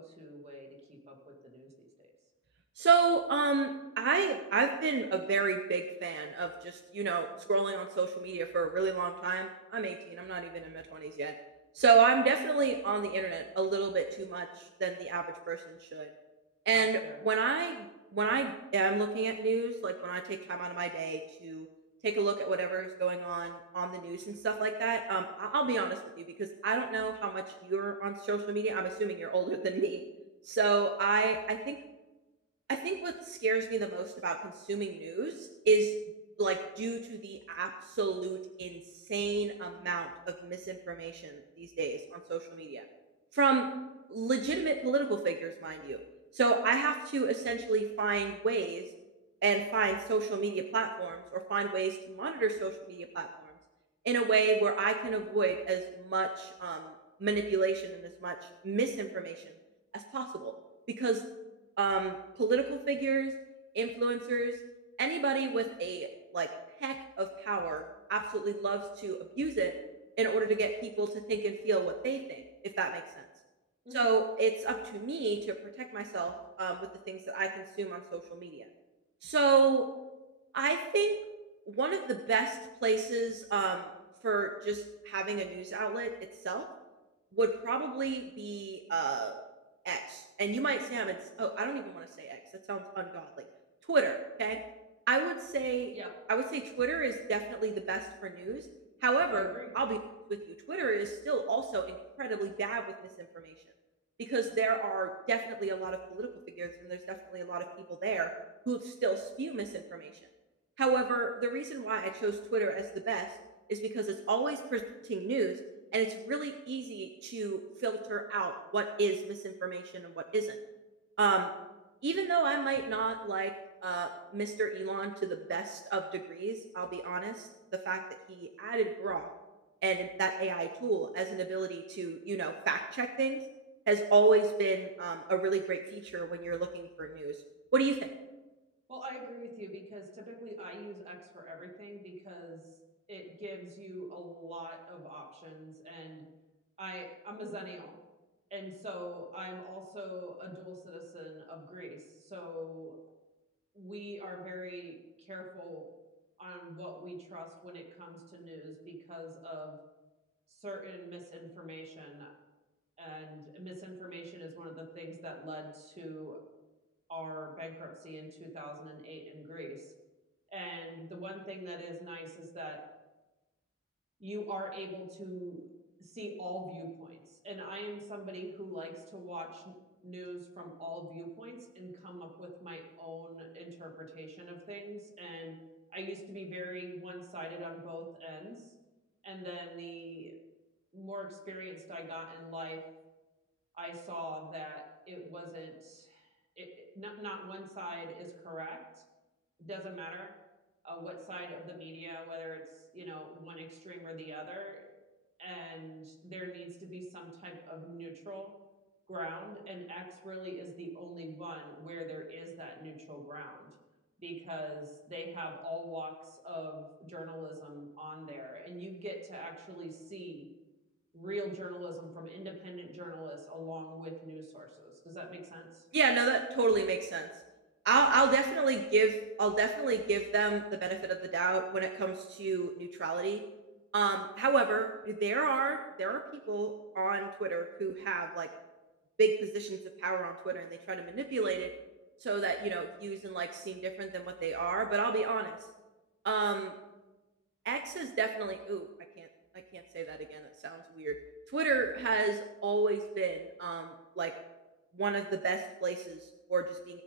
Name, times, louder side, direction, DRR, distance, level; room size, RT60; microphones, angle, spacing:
voice 1, 0.0-2.1 16.7-17.2 73.9-74.1 95.9-96.1 99.3-99.7 138.9-142.6 143.1-146.2 146.8-148.0 148.5-153.0 153.7-155.9 156.4-159.8 160.5-162.3 163.0-166.4 167.1-169.9 170.5-172.8 174.2-175.7 176.0-179.7 180.0-185.5 185.9-188.7 189.2-190.3 190.9-192.8 193.7-196.3 196.6-198.8 199.6-200.3 200.8-202.6 202.9-204.8 205.4-208.5 209.1-213.7 214.2-220.4 221.1-225.9, equal, 35° right, 1 dB, 2.0 m, -44 dB
voice 2, 2.8-3.7 4.0-11.4 11.7-16.1 16.7-17.9 18.1-21.7 22.0-30.0 30.4-31.8 32.7-36.0 36.4-42.8 43.3-43.7 44.1-46.0 46.3-48.9 49.4-53.5 54.0-56.9 57.2-59.5 59.9-60.5 60.9-61.2 61.8-63.3 63.7-64.6 65.0-66.5 66.8-67.8 68.1-69.7 70.2-73.3 73.9-78.6 79.2-79.9 80.5-81.2 81.7-83.9 84.2-86.1 86.4-86.6 87.3-89.4 89.8-92.4 92.7-93.4 93.9-94.6 95.1-95.9 96.3-98.7 99.0-100.0 100.3-103.5 104.2-106.3 106.6-107.7 108.0-108.3 108.7-110.1 110.8-113.4 113.7-114.8 115.1-115.5 115.9-120.6 121.2-121.5 122.0-123.5 123.8-128.0 128.3-129.3 129.8-133.4 133.9-137.4 137.7-138.1 225.9-227.3 227.8-233.4 233.9-238.5 239.2-241.7 242.2-245.6 246.2-246.7 247.6-248.9 249.2-249.3 249.7-251.2 251.5-254.3 254.9-257.0, right 4 dB, 60° right, 7 dB, 0.6 m, -31 dB
17.0 x 7.0 x 5.2 m, 1.1 s
head